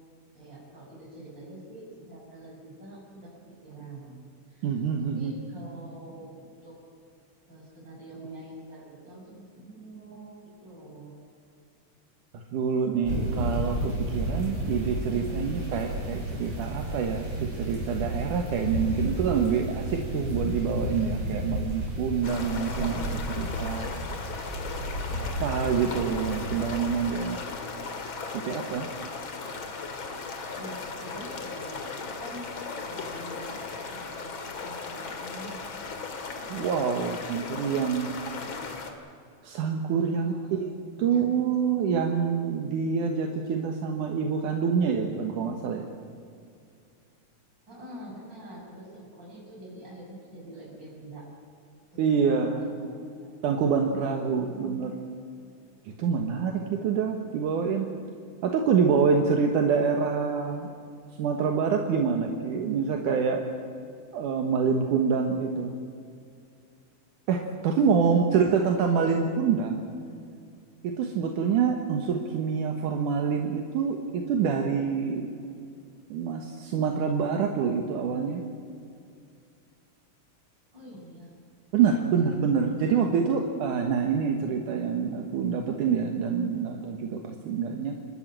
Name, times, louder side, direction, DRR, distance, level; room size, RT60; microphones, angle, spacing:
voice 1, 0.3-3.3 3.6-4.2 4.5-4.7 5.0-6.8 7.5-11.2 30.5-32.5 32.8-35.6 40.0-40.6 41.1-41.3 47.7-51.3 51.9-54.0 54.3-55.0 68.0-68.6 68.8-69.0 80.7-81.3 82.2-82.8, right 1 dB, 30° right, -3 dB, 7.6 m, -45 dB
voice 2, 4.6-5.3 12.5-23.9 25.1-27.4 28.4-28.9 36.5-38.1 39.4-40.7 41.0-45.9 52.0-52.7 53.4-54.9 56.0-57.9 58.4-60.7 61.2-63.4 64.1-65.8 67.3-69.8 70.8-75.3 76.1-78.4 81.7-88.0, right 6 dB, 75° right, 3 dB, 2.8 m, -26 dB
sound 1, 13.0-27.1, right 1 dB, 50° right, 6.6 m, -32 dB
sound 2, 22.2-38.9, left 4 dB, 45° left, 2.4 m, -37 dB
28.5 x 12.5 x 9.1 m, 2.4 s
omnidirectional pair, 3.7 m